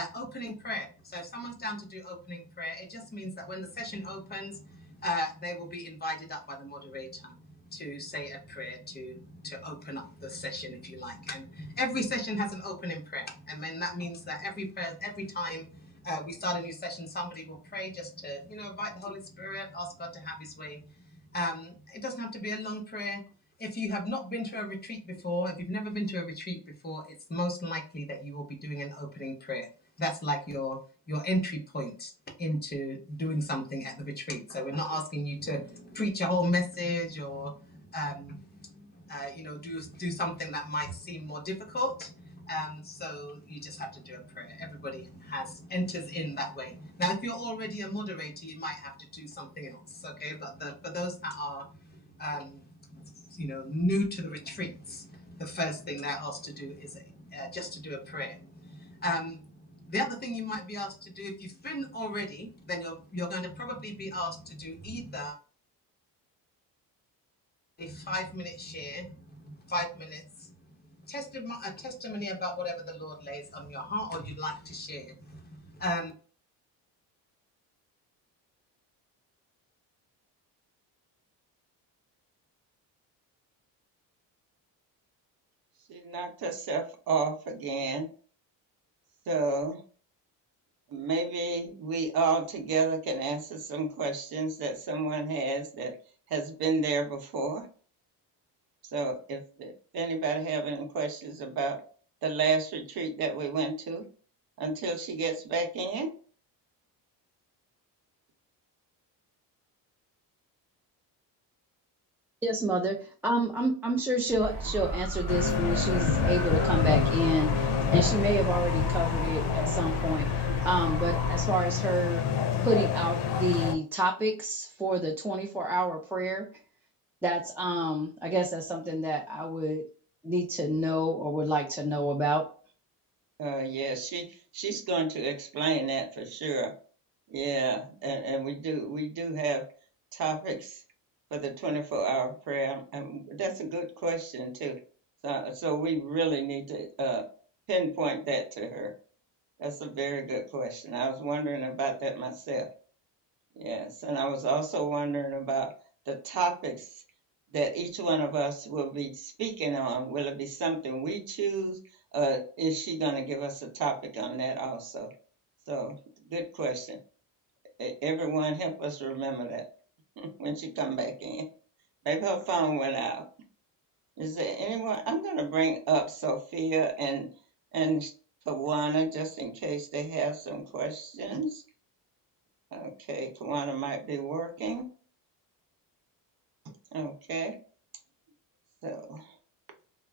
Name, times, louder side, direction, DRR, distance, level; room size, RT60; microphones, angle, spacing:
voice 1, 0.0-21.0 21.3-23.2 23.6-29.7 30.0-30.8 31.1-32.1 32.4-65.4 67.8-70.6 70.9-76.1, left 1 dB, 25° left, 2 dB, 0.8 m, -35 dB
voice 2, 85.9-88.1 89.3-89.8 90.9-95.9 96.3-97.7 98.9-101.8 102.2-104.0 104.6-106.1 133.4-134.3 134.5-136.7 137.3-139.6 140.1-140.8 141.3-144.8 145.2-147.3 147.7-148.9 149.6-152.7 153.6-155.7 156.1-156.9 157.5-161.8 162.1-165.1 165.7-166.0 166.3-167.0 167.8-169.7 170.2-171.5 172.1-173.2 174.2-177.3 177.7-178.1 178.5-181.6 182.7-184.9 186.9-187.6 188.8-189.3, right 3 dB, 60° right, 5 dB, 0.8 m, -31 dB
voice 3, 112.4-122.2 122.6-126.5 127.2-129.8 130.2-132.4, right 1 dB, 5° right, -1 dB, 0.3 m, -29 dB
sound 1, 114.3-121.4, right 2 dB, 35° right, 0.9 m, -34 dB
sound 2, 115.3-123.7, left 7 dB, 75° left, 0.6 m, -27 dB
2.3 x 2.0 x 3.3 m, 0.39 s
cardioid pair, 100°, 40 cm